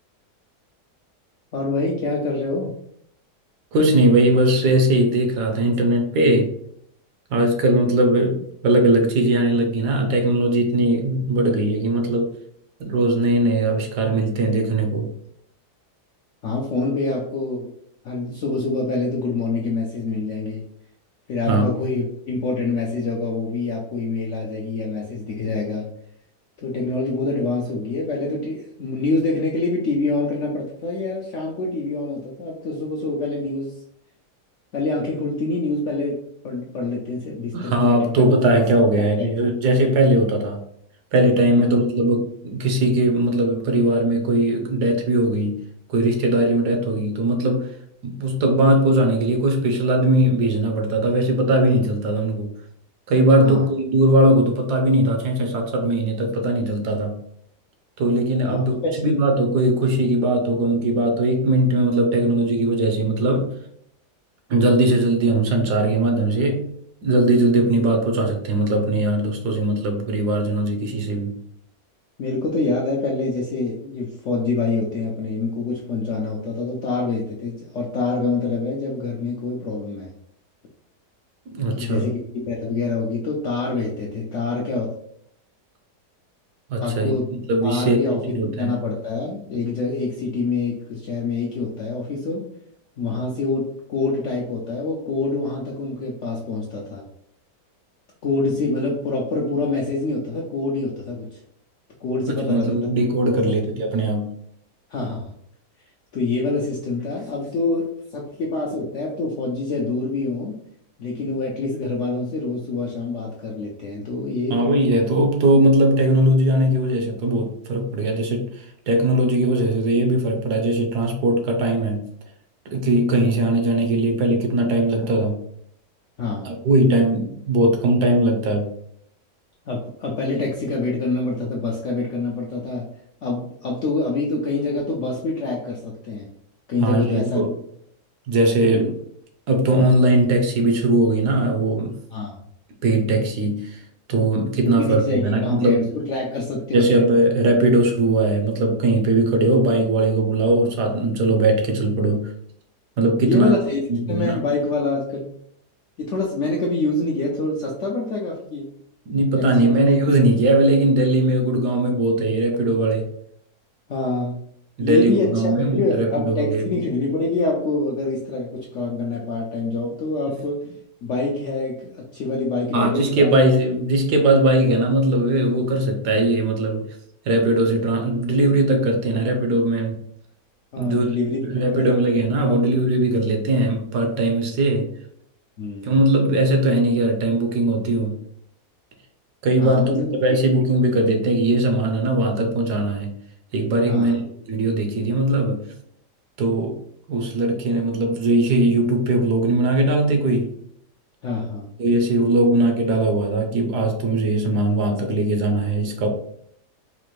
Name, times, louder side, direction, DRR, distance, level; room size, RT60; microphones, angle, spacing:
voice 1, 1.5-2.7 16.4-17.7 18.0-20.6 21.3-25.9 26.6-33.8 34.7-38.1 38.9-39.3 41.5-41.7 53.4-53.7 58.4-59.2 72.2-80.1 81.7-82.1 82.5-84.9 86.8-87.3 87.6-88.2 88.6-92.5 93.0-97.1 98.2-101.4 102.0-102.8 103.3-103.6 104.9-105.3 106.1-107.9 108.1-110.6 111.0-114.6 126.2-126.5 129.7-132.9 133.2-136.3 136.7-137.5 138.6-138.8 142.1-142.4 144.6-146.9 153.2-153.8 154.1-155.3 156.0-158.7 159.3-159.7 163.9-164.4 164.8-170.7 171.0-173.3 180.7-181.4 181.7-182.0 182.4-182.6 185.6-186.0 189.6-190.1 193.8-194.1 201.2-201.7, left 3 dB, 70° left, -2 dB, 0.7 m, -26 dB
voice 2, 3.7-6.5 7.3-12.3 12.8-15.1 21.5-21.7 37.5-40.6 41.1-45.6 45.9-47.7 48.0-52.5 53.1-57.2 58.0-63.5 64.5-66.7 67.0-71.4 81.5-82.1 86.7-88.8 102.3-104.3 114.5-122.0 122.7-125.4 126.4-128.7 136.8-137.5 138.3-138.9 139.5-141.9 142.8-143.8 144.1-145.9 146.7-152.3 153.0-153.6 153.9-154.4 159.1-163.1 164.8-166.7 172.7-176.9 177.3-180.0 180.8-181.1 181.4-184.9 185.8-188.2 189.4-193.1 193.5-195.6 196.4-196.8 197.1-200.5 201.8-206.1, right 1 dB, 75° right, 3 dB, 1.2 m, -19 dB
4.2 x 2.4 x 3.0 m, 0.69 s
omnidirectional pair, 1.8 m